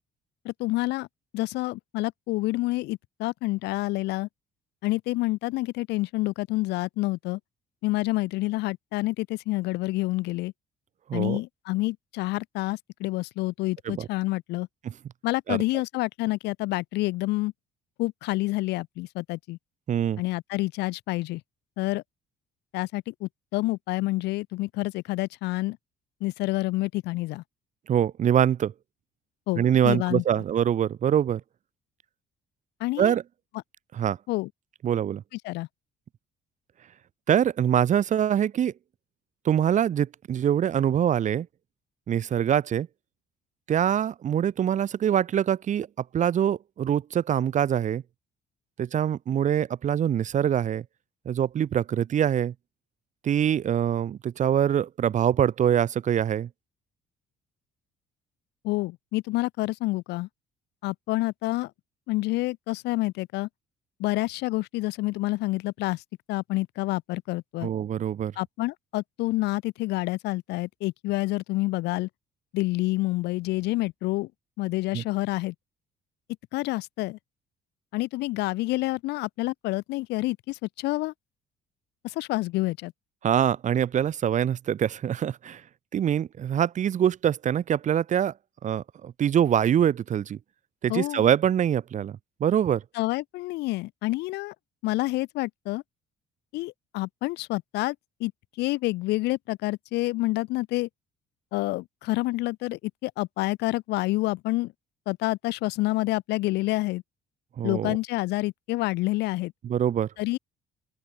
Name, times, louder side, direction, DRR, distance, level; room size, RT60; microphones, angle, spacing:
voice 1, 0.4-1.1 1.3-4.3 4.8-7.4 7.8-10.5 11.1-14.7 15.2-17.5 18.0-19.6 20.2-21.4 21.8-22.0 22.7-25.8 26.2-27.4 29.5-30.4 32.8-33.1 34.3-34.5 35.4-35.7 58.6-60.3 60.8-61.7 62.1-63.5 64.0-66.0 66.3-67.7 68.4-72.1 72.5-74.3 74.6-75.5 76.5-77.2 77.9-81.1 82.0-82.9 90.9-91.2 92.9-94.5 94.8-95.8 96.5-98.0 98.2-98.3 98.6-100.9 101.5-104.7 105.1-107.0 107.6-109.5 110.2-110.4, left 20 dB, 90° left, 2.0 m, -28 dB
voice 2, 19.9-20.2 27.9-28.7 29.5-31.4 33.0-33.2 33.9-34.2 34.8-35.2 37.3-38.7 39.4-41.5 42.1-42.9 43.7-45.9 46.1-48.0 48.8-50.8 51.2-52.5 53.2-56.5 67.6-68.3 74.9-75.0 83.2-85.6 85.9-88.3 88.6-90.4 90.8-92.8 107.6-108.0 109.6-110.1, right 9 dB, 45° right, 1.1 m, -24 dB
open air
cardioid pair, 110°, 17 cm